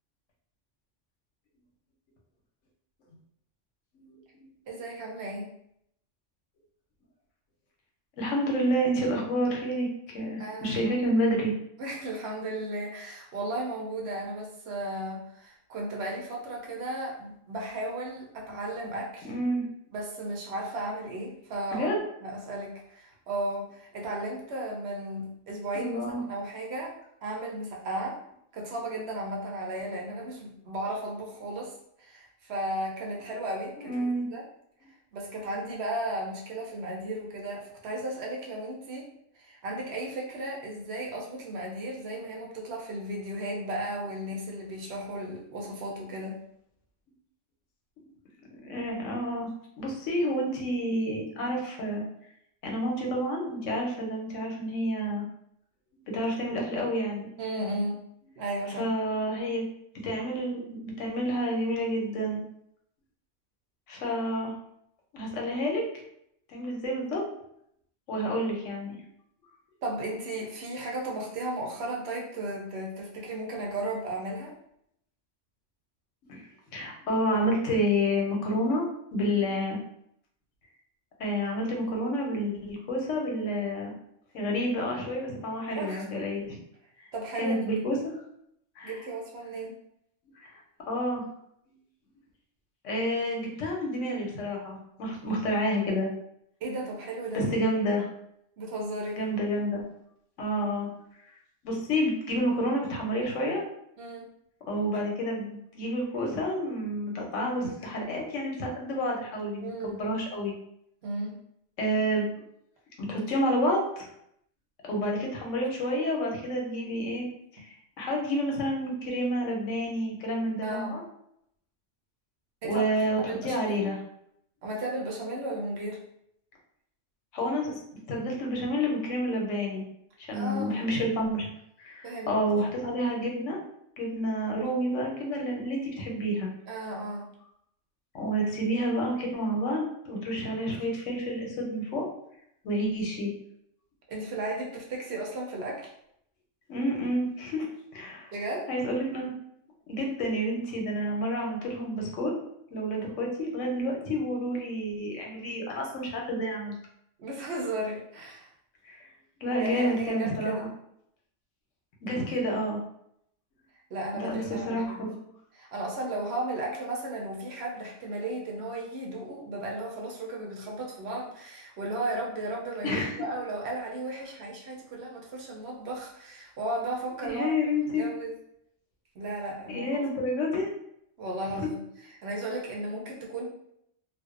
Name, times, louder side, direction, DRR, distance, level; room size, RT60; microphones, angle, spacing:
voice 1, 3.9-4.5 8.2-11.5 19.2-19.7 21.7-22.0 25.7-26.2 33.8-34.3 48.4-49.5 49.8-52.0 52.6-55.2 55.9-57.3 58.8-59.6 60.0-62.4 63.9-64.5 65.1-65.8 66.5-67.2 68.1-68.9 76.2-76.5 76.7-79.8 81.2-83.9 84.3-86.6 87.4-88.2 88.8-88.9 90.4-90.5 90.9-91.2 92.8-96.1 97.3-98.1 99.1-99.8 100.4-100.9 101.6-103.6 104.7-109.7 110.0-110.5 111.8-112.2 113.1-114.1 114.8-117.3 117.5-121.0 122.6-124.0 127.3-127.8 128.1-129.8 130.2-131.5 131.8-133.6 134.0-136.5 138.1-142.1 142.6-143.3 146.7-147.7 147.9-148.3 148.7-149.3 149.9-152.3 152.7-156.7 158.8-159.0 159.4-160.5 162.0-162.8 164.1-165.1 172.8-173.1 177.2-178.1 179.7-180.7 181.5-181.7, equal, 85° left, 0 dB, 1.0 m, -29 dB
voice 2, 4.7-5.5 10.4-11.0 11.8-19.3 19.9-21.9 22.2-26.0 26.3-26.9 27.2-28.2 28.5-34.4 34.9-39.1 39.3-46.4 57.4-58.0 58.4-58.9 69.8-74.5 79.4-79.5 85.7-86.1 87.1-87.6 88.8-89.8 96.6-97.4 98.6-99.2 104.0-104.3 109.6-109.9 111.0-111.4 120.6-121.0 122.6-122.8 123.2-123.9 124.6-126.0 130.3-130.9 132.0-132.3 136.7-137.3 144.1-145.9 148.3-148.7 157.2-158.5 159.6-160.7 163.9-165.1 165.5-177.5 177.8-178.3 179.1-180.0 181.2-183.4, right 1 dB, 65° right, -1 dB, 0.8 m, -35 dB
2.5 x 2.0 x 2.4 m, 0.73 s
omnidirectional pair, 1.3 m